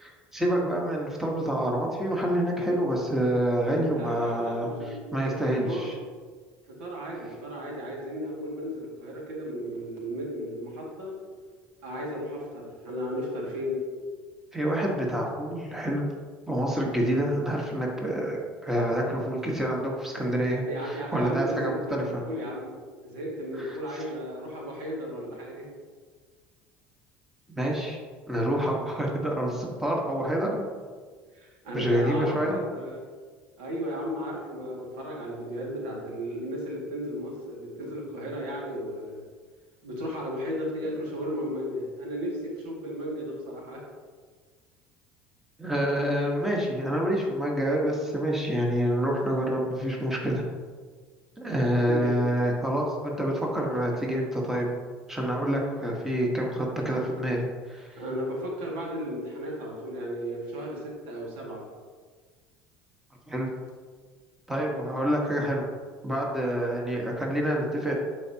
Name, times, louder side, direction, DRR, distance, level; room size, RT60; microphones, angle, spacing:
voice 1, 0.0-5.9 14.5-16.0 16.5-22.2 23.6-24.0 27.5-28.0 28.3-30.6 31.7-32.6 45.6-50.4 51.4-54.8 55.1-58.0 63.3-63.5 64.5-65.6 66.0-67.9, equal, 5° right, -2 dB, 1.4 m, -27 dB
voice 2, 3.9-5.9 6.7-11.1 11.8-13.8 19.0-19.1 20.7-22.7 23.0-25.7 31.3-33.1 33.6-39.2 39.8-43.8 51.9-52.2 58.0-61.7, equal, 85° right, -3 dB, 2.1 m, -34 dB
11.0 x 4.7 x 2.9 m, 1.5 s
supercardioid pair, 110°, 5 cm